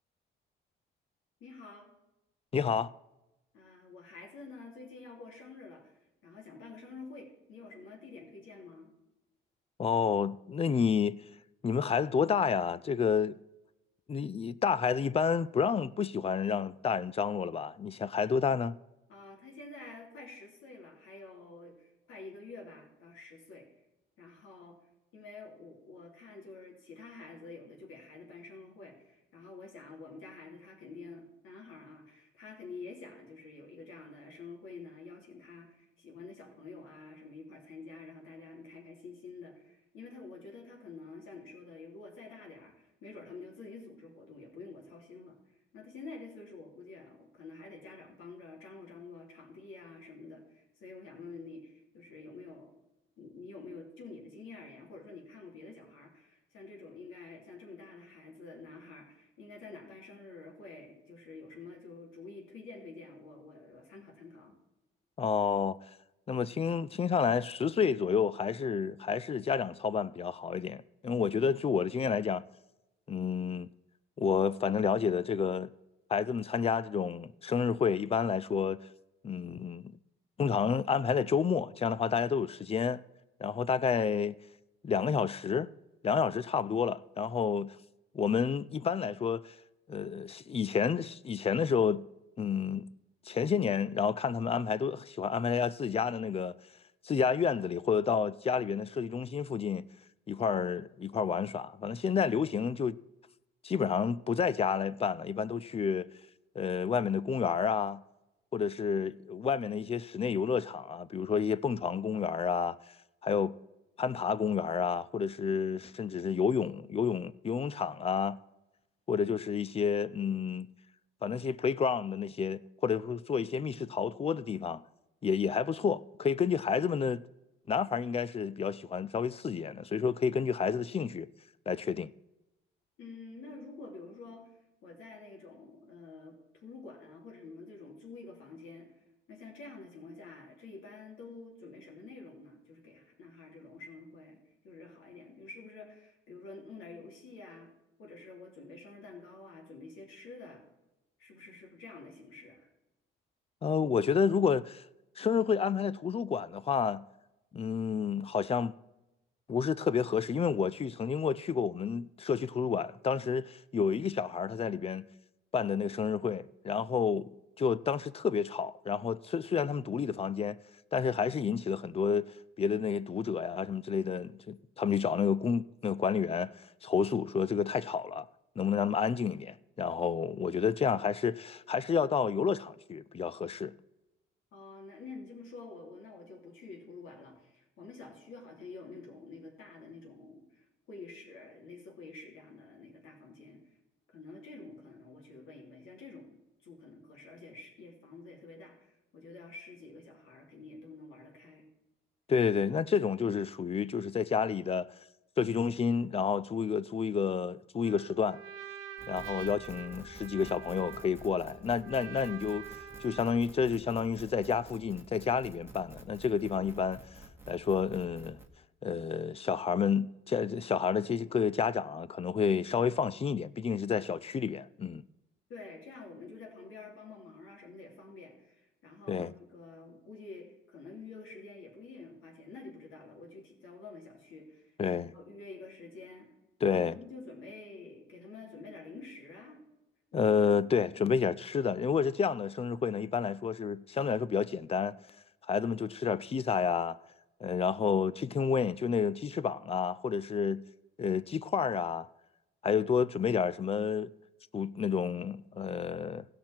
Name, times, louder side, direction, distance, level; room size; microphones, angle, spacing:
voice 1, 1.4-1.9 3.5-8.9 19.1-23.7 24.2-24.8 25.1-52.7 53.2-64.6 133.0-147.7 148.0-150.6 151.2-152.7 184.5-193.8 194.1-201.6 225.5-234.8 235.1-236.3 236.6-239.6, left 3 dB, 85° left, 2.9 m, -49 dB
voice 2, 2.5-2.9 9.8-11.2 11.6-13.4 14.1-18.8 65.2-65.8 66.3-72.4 73.1-73.7 74.2-75.7 76.1-78.8 79.2-80.0 80.4-83.0 83.4-84.4 84.8-85.7 86.0-87.8 88.1-89.6 89.9-92.0 92.4-92.9 93.3-96.6 97.0-99.8 100.3-103.0 103.6-106.1 106.6-108.0 108.5-112.8 113.2-113.5 114.0-118.4 119.1-120.7 121.2-124.8 125.2-127.2 127.7-131.3 131.7-132.1 153.6-154.8 155.2-157.0 157.5-158.7 159.5-165.1 165.5-167.3 167.6-170.6 170.9-172.3 172.6-178.3 178.6-183.7 202.3-204.9 205.4-208.4 209.1-212.7 213.0-217.0 217.5-218.4 218.8-225.0 229.1-229.3 234.8-235.1 236.6-236.9 240.1-245.0 245.5-247.0 247.4-250.6 251.0-252.1 252.6-254.1 254.5-256.2, left 6 dB, 30° left, 0.4 m, -30 dB
Trumpet, 207.8-213.5, right 10 dB, 85° right, 1.2 m, -46 dB
sound 1, 209.0-218.5, right 2 dB, 10° right, 1.4 m, -51 dB
16.5 x 5.9 x 4.4 m
cardioid pair, 90°, 20 cm